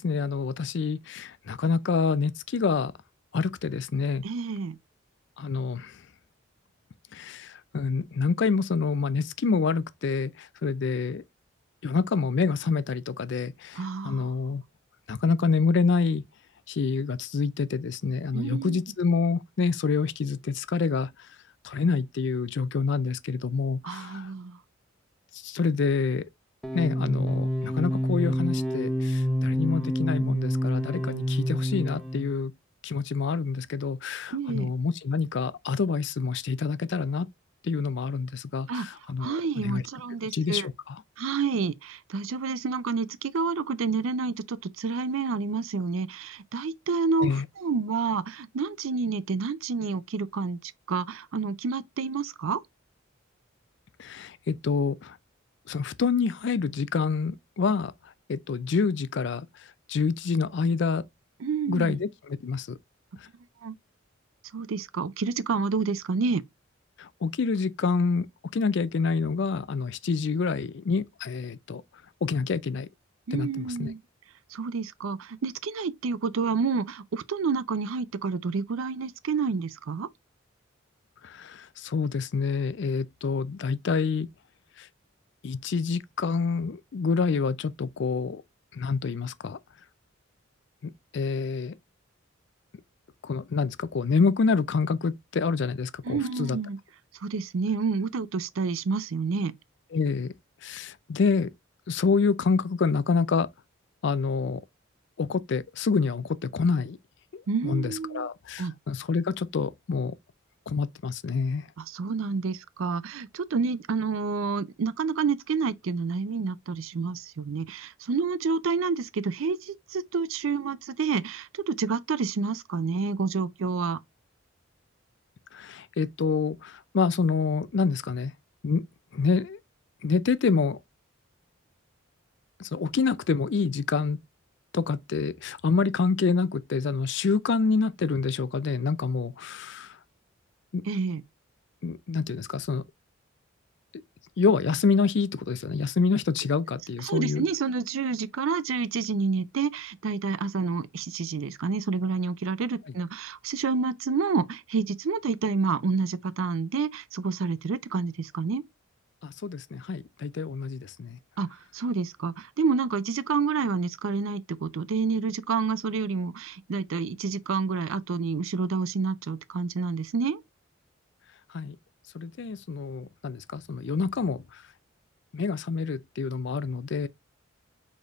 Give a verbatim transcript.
ね、あの、私、なかなか寝つきが悪くてですね、ええ。あの、うん、何回もその、ま、寝つきも悪くて、それで夜中も目が覚めたりとかで、あああ。の、なかなか眠れない日が続いててですね、あうの、翌ん。日もね、それを引きずって疲れが取れないっていう状況なんですけれども、ああ。それで、ね、あの、なかなかこういう話って誰にもできないもんですから、誰かに聞いて欲しいなっていう気持ちもあるんですけど、えあの、え。もし何かアドバイスもしていただけたらなっていうのもあるんですが、あ、あの、はい、お願いしてももちろんです。よろしいでしょうか？はい、大丈夫です。なんか寝つきが悪くて寝れないとちょっと辛い面ありますよね。だいたいあの、普ええ。段は何時に寝て何時に起きる感じか、あの、決まっていますか？えっと、その布団に入る時間は、えっと、じゅうじからじゅういちじの間うぐらいん。で決めてます。ああ、そうですか。起きる時間はどうですかね？起きる時間起きなきゃいけないのが、あの、しちじぐらいに、えっと、起きなきゃいけないっうてなってますね。ん、そうですか。寝付けないっていうことはもう、お布団の中に入ってからどれぐらい寝付けないんですか？そうですね。えっと、だいたいいちじかんぐらいはちょっとこう、なんと言いますか、ん、ええ、この、なんですか、こう眠くなる感覚ってあるじゃないですか、うんこう普通だったら。うんうん。そうですね。うん、うとうとしたりしますよね。ええ。で、そういう感覚がなかなか、あの、起こってすぐには起こってこないうーもんですかん。あ、ら、それがちょっともう困ってますね。あ、そうなんですか。ちょっとね、あの、なかなか寝付けないっていうのは悩みになったりしますよね。その状態なんですけど、平日と週末でちょっと違ったりしますかね？ご状況は。えっと、まあ、その、なんですかね、ん、ね寝ててもその、起きなくてもいい時間とかってあんまり関係なくて、あの、習慣になってるんでしょうかね。なんかもう、んええ。ん、なんていうんですか、その、え、要は休みの日ってことですよね。休みの日と違うかっていう、そういう。そうですね、そのじゅうじからじゅういちじに寝て、だいたい朝のしちじですかね、それぐらいに起きられるってはい。いうのは、し週末も平日もだいたい、まあ、おんなじパターンで過ごされてるって感じですかね？あ、そうですね、はい、大体同じですね。あ、そうですか。でもなんかいちじかんぐらいは寝つかれないってことで、寝る時間がそれよりもだいたいいちじかんぐらい後に後ろ倒しになっちゃうって感じなんですね？はい。それで、その、なんですか、その夜中も目が覚めるっていうのもあるので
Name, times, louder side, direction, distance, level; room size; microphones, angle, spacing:
voice 1, 0.0-2.9 3.3-4.3 5.4-6.0 7.1-11.2 11.8-14.6 15.1-16.2 16.7-21.1 21.6-24.3 25.3-26.3 26.7-32.5 32.8-37.3 37.6-39.8 40.3-41.0 47.2-47.5 54.0-55.2 55.7-57.9 58.3-59.5 59.9-61.0 61.7-62.8 67.0-68.3 68.5-71.8 72.2-72.9 73.3-73.9 81.2-84.3 84.8-84.9 85.4-88.4 88.7-89.6 90.8-91.8 93.2-96.6 99.9-100.3 100.6-101.5 101.9-103.5 104.0-104.6 105.2-107.0 107.3-110.1 110.7-111.6 125.5-128.3 128.6-128.8 129.1-129.6 130.0-130.8 132.6-134.2 134.7-140.0 140.7-140.8 141.8-142.8 144.4-147.5 159.2-161.2 171.5-171.8 172.1-174.6 175.3-177.1, left 5 dB, 60° left, 0.4 m, -27 dB
voice 2, 4.2-4.8 13.8-14.3 18.3-18.8 23.8-24.6 34.3-34.7 38.7-38.9 39.2-40.7 41.2-52.6 61.4-62.0 63.6-63.7 64.5-66.4 73.3-74.0 74.5-80.1 96.0-96.8 97.2-99.5 107.5-108.3 108.6-108.8 111.8-124.0 140.9-141.2 147.0-158.6 161.4-170.4, right 5 dB, 85° right, 0.5 m, -29 dB
sound 1, 26.6-32.3, equal, ahead, 0.7 m, -27 dB
5.0 x 4.1 x 2.4 m
head